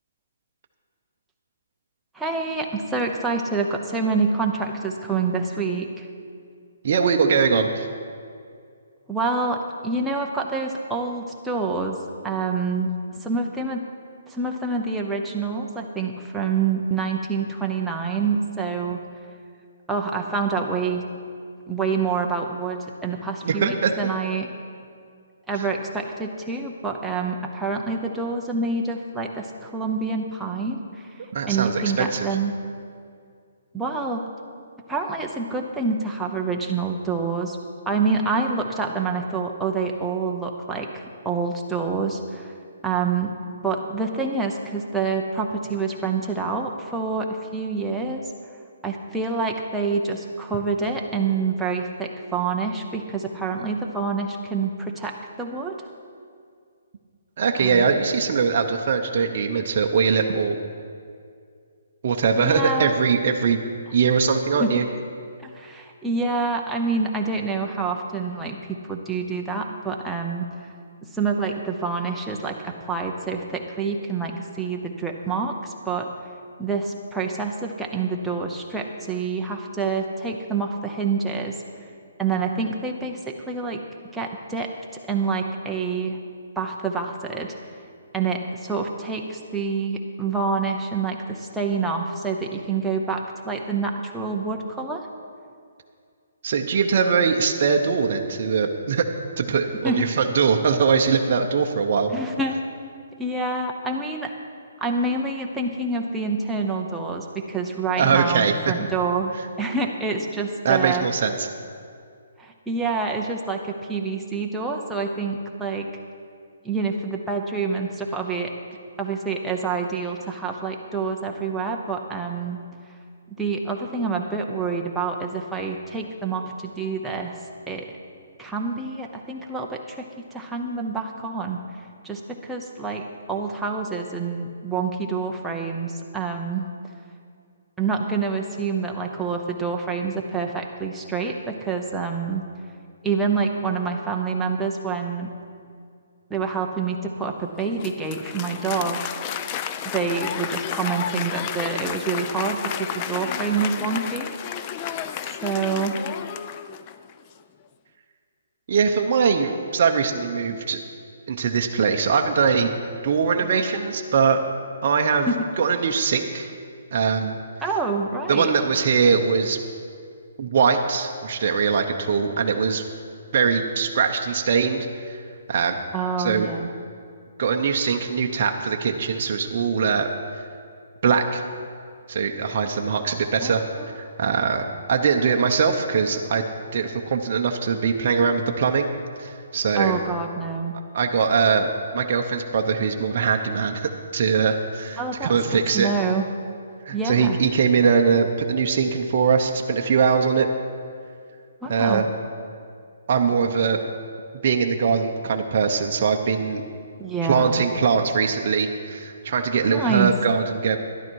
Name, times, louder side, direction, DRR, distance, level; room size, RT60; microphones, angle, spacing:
voice 1, 2.1-6.1 9.1-12.0 12.2-12.9 13.2-13.8 14.3-19.0 19.9-21.0 21.7-24.5 25.5-31.1 31.5-32.5 33.7-34.3 34.9-37.6 37.9-42.5 42.8-43.3 43.6-48.2 48.8-55.8 57.6-57.9 62.4-63.0 64.6-64.9 65.4-68.6 68.9-70.5 71.1-76.1 76.6-81.5 82.2-83.8 84.1-84.7 85.1-86.2 86.6-87.5 88.1-95.1 99.8-100.1 102.1-102.6 103.2-104.3 104.8-111.1 112.4-115.9 116.6-118.5 119.0-122.6 123.4-127.4 127.7-127.9 128.4-131.6 132.0-133.0 133.3-136.6 137.8-142.4 143.0-145.3 146.3-149.0 149.8-154.4 155.2-156.0 163.4-163.5 165.3-165.5 167.6-168.5 175.9-176.7 183.4-183.9 189.7-190.8 195.0-196.3 196.9-197.4 201.6-202.0 207.0-207.6 209.7-210.1, right 4 dB, 5° right, 0 dB, 0.7 m, -27 dB
voice 2, 6.8-7.8 23.4-23.9 31.3-32.3 57.4-60.6 62.0-63.6 63.9-64.8 96.4-99.1 99.4-102.1 108.0-108.7 110.6-111.5 158.7-160.8 161.3-162.7 163.0-164.4 164.8-165.3 165.6-166.5 166.9-167.3 168.3-169.6 170.4-172.8 173.3-175.2 175.5-175.8 176.2-176.5 177.4-180.1 181.0-181.4 182.1-183.6 183.9-186.4 186.7-188.9 189.2-190.0 190.9-191.7 191.9-195.9 196.9-200.5 201.7-202.1 203.1-203.8 204.4-206.6 207.2-210.8, right 6 dB, 40° right, 3 dB, 0.7 m, -21 dB
Applause, 147.5-157.1, left 9 dB, 25° left, 0.3 m, -32 dB
12.5 x 11.0 x 4.6 m, 2.3 s
hypercardioid pair, 170°, 0 cm